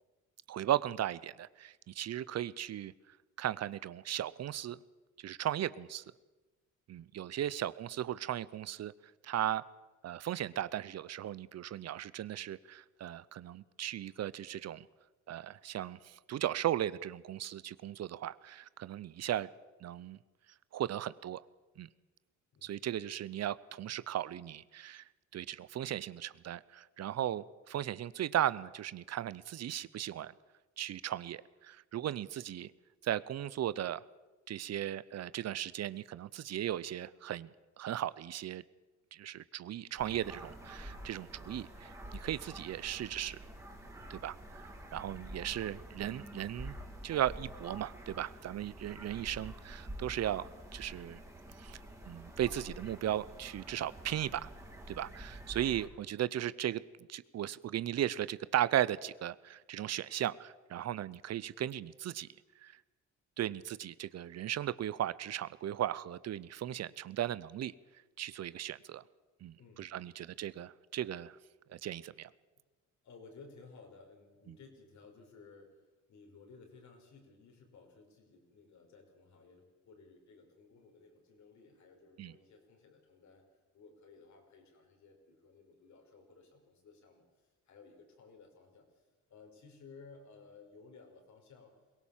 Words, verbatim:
回报更大一点的，你其实可以去看看那种小公司，就是创业公司。嗯，有些小公司或者创业公司，它呃风险大，但是有的时候你比如说你要是真的是呃可能去一个就这种呃像独角兽类的这种公司去工作的话，可能你一下能获得很多。嗯，所以这个就是你要同时考虑你对这种风险性的承担，然后风险性最大的呢，就是你看看你自己喜不喜欢去创业。如果你自己在工作的这些呃这段时间，你可能自己也有一些很很好的一些就是主意，创业的这种这种主意，你可以自己也试着试，对吧？然后也是人人就要一搏嘛，对吧？咱们人人一生都是要就是嗯为自己的目标去至少拼一把。对吧？所以我觉得就是这个，我我给你列出了这个大概的几个这种选项，然后呢，你可以去根据你自己对你自己这个人生的规划、职场的规划和对你风险承担的能力去做一个选择。嗯，不知道你觉得这个这个呃建议怎么样？呃，我觉得挺好的。嗯，你这几条就是你罗列的非常细致，一是保持自己那个在同行业或者这个同工种的那种竞争力，还有就是说一嗯些风险的承担。如果可以的话，可以尝试一些，比如说那种独角兽或者小公司的项目，还有一个创业的方向。呃，其实呃有两个方向，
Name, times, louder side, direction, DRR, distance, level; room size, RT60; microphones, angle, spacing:
voice 1, 0.5-2.9 3.4-4.8 5.2-6.0 6.9-8.9 9.2-9.6 10.0-14.9 15.3-19.5 19.8-20.2 20.7-21.4 21.8-21.9 22.6-25.0 25.3-27.4 27.7-30.3 30.8-32.7 33.0-34.0 34.5-37.5 37.8-38.6 39.1-43.4 44.1-46.7 47.0-51.2 51.6-51.8 52.1-54.5 54.9-56.8 57.1-62.3 62.6-62.7 63.4-67.7 68.2-69.0 69.4-71.4 71.7-72.3 82.2-82.3, right 11 dB, 60° right, 19 dB, 0.7 m, -36 dB
sound 1, 40.0-55.9, right 1 dB, 10° right, 3.8 m, -48 dB
voice 2, 69.6-70.1 73.0-83.5 83.7-91.7, left 4 dB, 70° left, 3 dB, 5.4 m, -57 dB
22.5 x 17.5 x 7.3 m, 1.2 s
cardioid pair, 90°, 30 cm